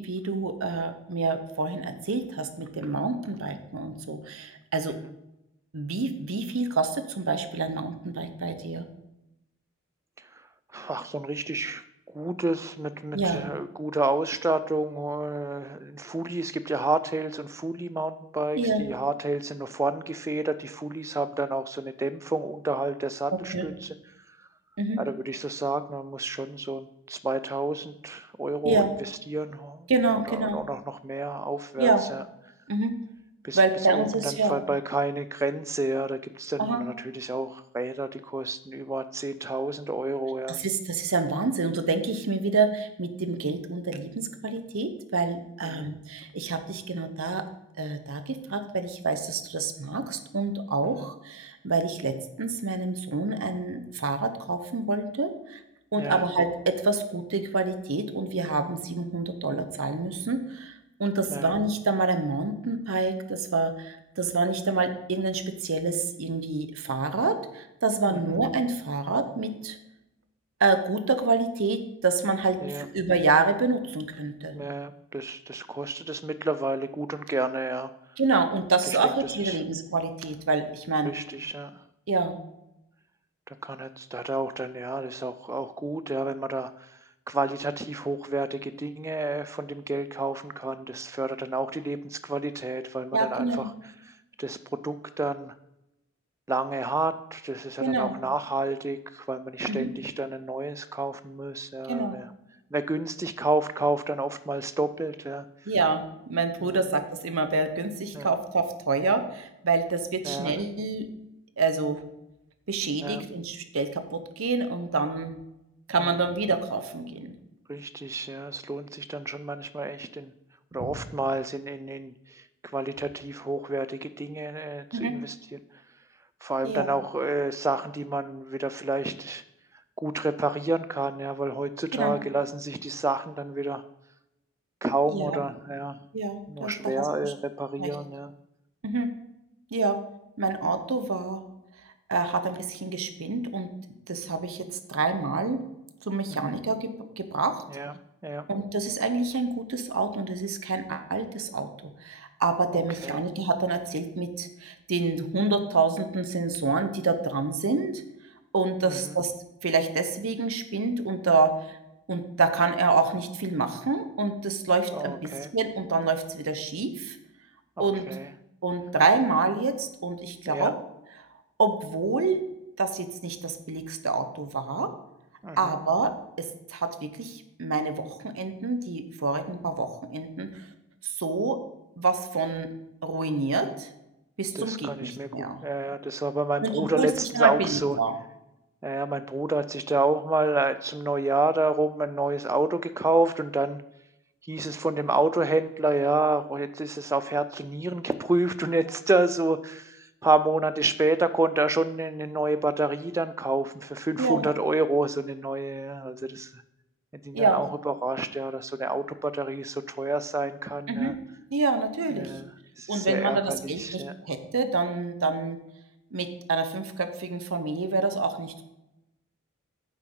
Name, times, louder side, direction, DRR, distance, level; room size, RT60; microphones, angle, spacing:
voice 1, 0.0-4.9 5.7-8.9 13.1-13.4 18.5-18.8 23.5-23.6 24.8-25.0 28.6-28.9 29.9-30.6 31.8-32.0 32.7-32.9 33.5-34.6 36.6-36.8 40.6-47.4 47.8-55.6 55.9-60.7 61.0-69.8 70.6-74.5 78.2-81.1 82.1-82.4 93.1-93.7 97.8-98.1 99.7-99.9 101.9-102.2 105.7-106.0 106.3-111.1 111.6-112.0 112.7-115.3 115.9-117.3 120.8-120.9 124.9-125.1 126.6-126.9 131.9-132.2 135.1-135.4 136.1-136.9 137.2-137.3 137.8-137.9 138.8-139.1 139.7-140.0 140.4-141.4 142.1-143.7 144.1-145.6 146.1-146.9 147.2-147.6 148.5-151.7 152.0-158.0 158.5-159.3 159.6-161.8 162.1-165.1 165.5-167.2 167.8-168.0 168.6-170.7 171.6-172.4 172.8-174.9 175.6-176.1 176.7-180.6 181.2-181.6 182.0-182.7 183.0-183.9 184.4-185.6 186.6-187.1 187.3-188.1 204.2-204.4 207.3-207.6 210.9-211.1 211.5-212.3 212.9-215.6 216.1-218.6, right 4 dB, 85° right, 9 dB, 0.9 m, -27 dB
voice 2, 10.7-24.0 25.0-29.9 30.3-32.2 33.4-33.6 33.9-40.6 45.6-45.9 51.0-51.1 56.0-56.3 61.3-61.5 68.1-68.4 72.6-72.9 74.5-77.9 78.9-79.6 81.0-81.7 83.5-87.0 87.3-93.7 94.1-94.6 94.8-95.5 96.5-102.3 102.7-105.4 106.6-106.8 108.1-108.3 110.2-110.5 113.0-113.3 116.0-116.1 117.7-120.3 120.7-122.4 122.7-125.6 126.4-129.4 130.0-133.8 134.8-136.0 136.5-138.3 146.3-146.6 147.7-147.9 148.2-148.5 152.7-153.2 158.8-159.1 164.9-165.5 167.8-168.3 170.5-170.7 175.4-175.7 184.5-188.0 188.8-193.8 194.5-206.6 207.2-211.1 212.1-214.1, right 2 dB, 15° right, 14 dB, 0.4 m, -29 dB
9.1 x 7.4 x 3.8 m, 0.86 s
head